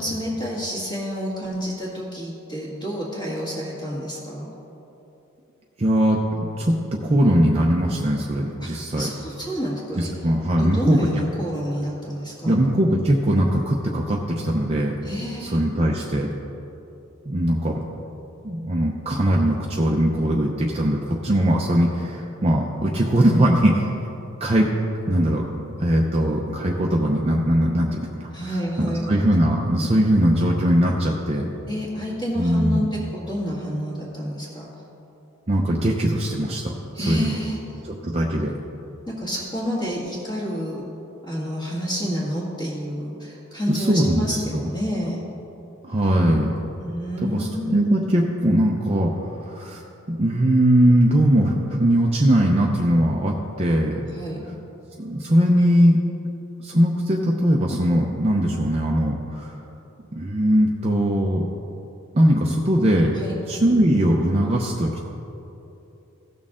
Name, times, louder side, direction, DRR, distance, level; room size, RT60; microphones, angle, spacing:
voice 1, 0.0-4.5 8.6-10.1 10.5-12.6 15.0-15.6 28.3-29.2 31.7-34.7 36.9-37.6 39.1-40.8 41.2-45.2 46.8-47.8 54.1-54.4 63.1-63.4, equal, 20° left, -9 dB, 1.8 m, -29 dB
voice 2, 5.8-9.1 9.9-11.1 12.4-15.0 15.4-16.3 17.3-17.8 18.4-23.9 24.4-24.7 25.1-31.5 32.3-32.9 35.5-37.4 37.8-38.6 43.7-44.2 44.5-44.7 45.8-46.5 47.2-49.8 50.1-54.1 55.0-56.0 56.6-59.5 60.1-61.4 62.1-63.1 63.5-65.0, equal, 30° right, -1 dB, 0.6 m, -20 dB
16.5 x 6.4 x 3.7 m, 3.0 s
head